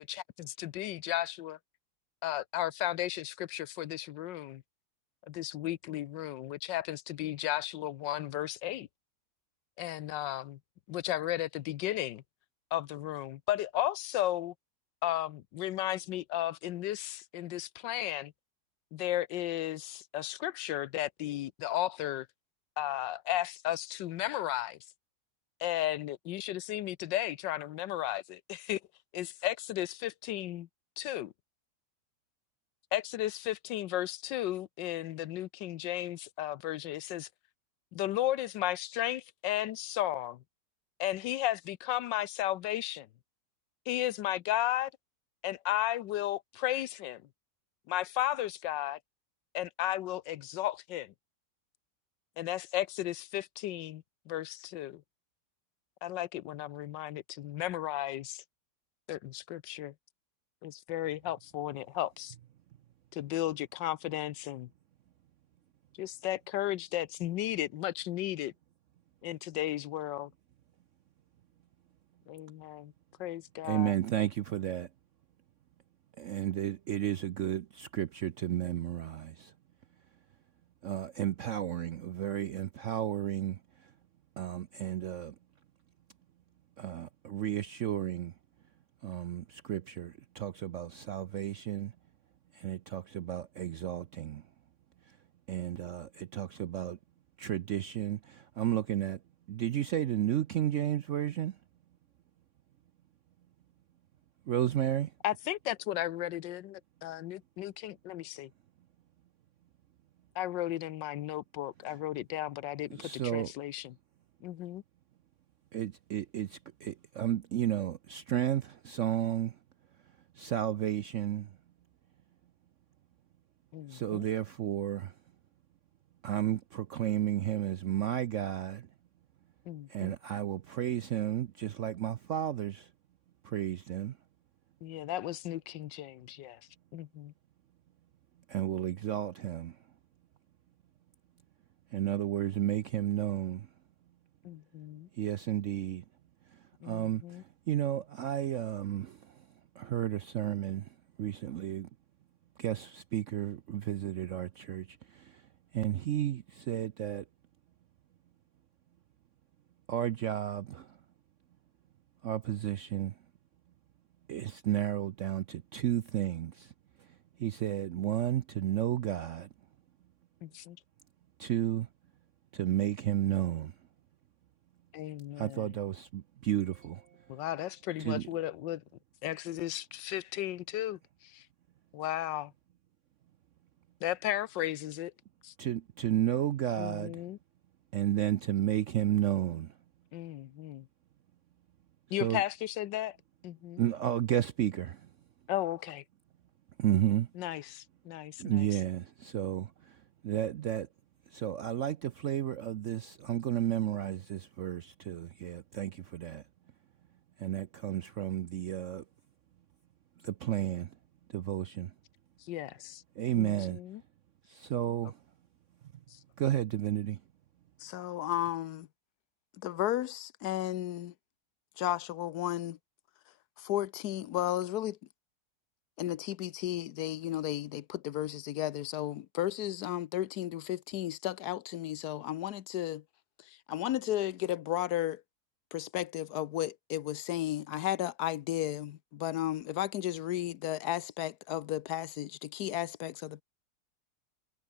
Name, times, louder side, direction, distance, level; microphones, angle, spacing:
voice 1, 0.0-1.6 2.2-4.6 5.3-8.9 9.8-10.6 10.9-12.2 12.7-14.5 15.0-18.3 18.9-22.3 22.8-24.8 25.6-28.8 29.1-30.7 31.0-31.3 32.9-37.3 37.9-40.4 41.0-43.1 43.9-44.9 45.4-47.2 47.9-49.0 49.5-51.1 52.4-55.0 56.0-58.4 59.1-59.9 60.6-62.3 63.1-64.7 66.0-68.5 69.2-70.3 72.3-72.9 73.2-73.9 105.2-108.5 110.3-114.0 114.4-114.8 123.7-124.2 129.7-130.1 134.8-136.6 136.9-137.3 144.4-145.1 146.8-147.4 170.4-170.8 174.9-175.7 177.3-178.8 179.2-181.4 181.9-182.5 184.0-185.1 185.4-185.5 186.8-187.4 190.1-190.9 192.1-193.2 193.4-193.8 195.5-196.0 197.4-198.7 212.4-213.0 213.3-214.0 216.1-216.2, left 13 dB, 85° left, 1.4 m, -34 dB
voice 2, 73.6-74.9 76.2-79.5 80.8-83.9 84.4-85.3 86.8-88.3 89.0-91.9 92.5-94.4 95.5-97.0 97.4-99.2 99.5-101.6 104.5-105.1 112.9-113.5 115.7-119.6 120.4-121.5 123.9-125.1 126.2-128.9 129.9-132.9 133.4-134.2 138.5-139.8 141.9-143.7 145.1-146.0 146.5-149.4 149.8-150.9 151.2-151.9 152.6-155.4 155.7-157.2 159.9-161.0 162.2-163.1 164.3-166.7 167.4-169.5 171.4-171.9 172.5-173.7 175.4-177.1 178.0-178.2 185.6-187.2 187.9-189.7 192.1-192.4 193.8-195.1 196.8-197.3 198.4-200.9 201.3-206.4 207.4-209.0 210.2-210.9 211.3-211.9 213.2-213.8 214.5-215.2 216.4-217.2, right 11 dB, 70° right, 0.7 m, -32 dB
voice 3, 217.8-218.9 219.6-221.1 221.8-222.8 223.6-225.0 226.0-233.0 233.4-235.2 235.7-243.4, left 13 dB, 70° left, 1.2 m, -33 dB
omnidirectional pair, 1.9 m